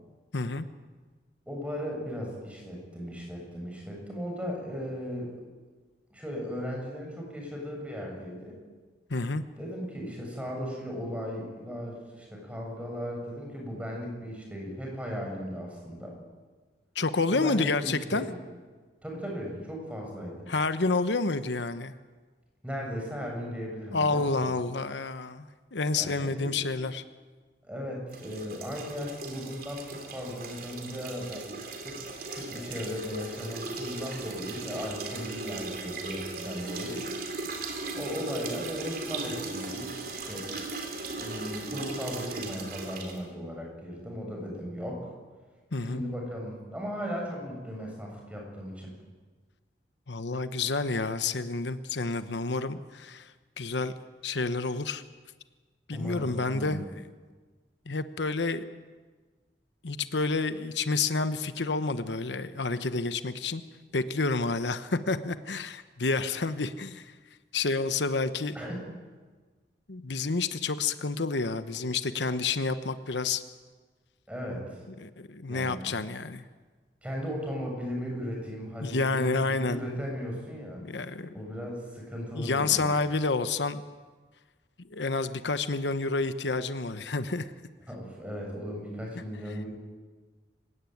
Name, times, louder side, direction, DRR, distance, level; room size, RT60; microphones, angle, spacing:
voice 1, 0.3-0.7 9.1-9.4 16.9-18.3 20.5-21.9 23.9-27.0 45.7-46.1 50.1-53.3 53.6-53.9 54.2-55.0 55.9-56.9 57.9-58.6 59.8-63.6 63.9-67.1 67.5-68.5 69.9-73.4 75.0-76.4 78.8-79.8 80.8-81.4 82.4-83.8 84.9-87.5, left 3 dB, 80° left, 11 dB, 1.0 m, -29 dB
voice 2, 1.5-5.3 6.1-8.6 9.6-16.1 17.3-18.4 19.0-20.4 22.6-24.3 26.0-26.5 27.6-31.4 31.8-32.0 32.3-37.0 37.9-40.5 41.2-45.1 45.8-48.9 55.9-56.8 68.6-68.8 74.3-74.8 75.5-75.9 77.0-82.9 87.9-89.7, equal, 5° right, 0 dB, 7.0 m, -37 dB
sound 1, 28.1-43.2, right 3 dB, 55° right, 3.9 m, -38 dB
26.5 x 17.0 x 9.4 m, 1.4 s
head